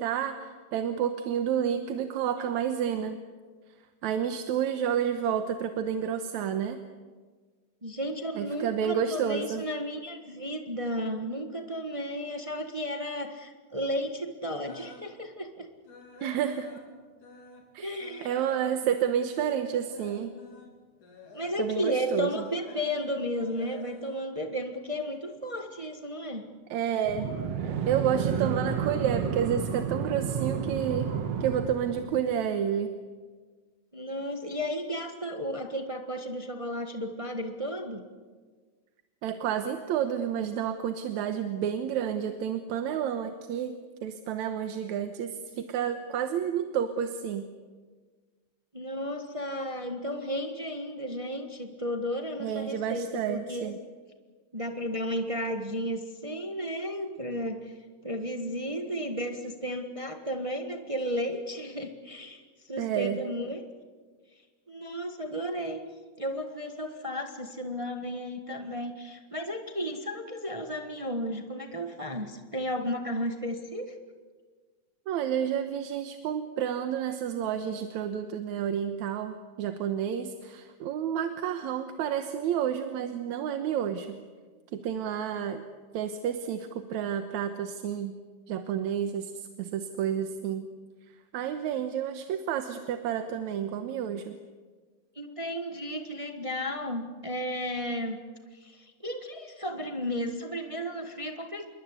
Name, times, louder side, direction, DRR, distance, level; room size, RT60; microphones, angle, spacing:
voice 1, 0.0-3.2 4.0-6.8 8.4-9.6 16.2-16.7 17.7-20.3 21.6-22.4 26.7-27.3 27.9-31.1 31.4-32.9 39.2-47.5 52.4-53.8 62.8-63.2 75.1-84.2 84.7-85.6 85.9-88.1 88.5-90.7 91.3-94.4, right 9 dB, 75° right, 8 dB, 2.4 m, -30 dB
voice 2, 7.8-15.7 17.8-18.4 21.3-26.5 33.9-38.0 48.7-53.7 54.5-57.7 58.0-62.4 62.7-63.6 64.7-65.8 66.2-73.9 95.1-98.2 98.5-101.7, equal, 25° right, 5 dB, 0.7 m, -33 dB
sound 1, 14.7-15.1 15.5-17.7 18.0-25.2 25.6-25.8 26.3-26.4 26.8-26.9, left 3 dB, 90° left, 4.9 m, -50 dB
sound 2, 27.1-32.3, right 7 dB, 60° right, 2.7 m, -31 dB
27.5 x 23.0 x 8.2 m, 1.5 s
omnidirectional pair, 3.4 m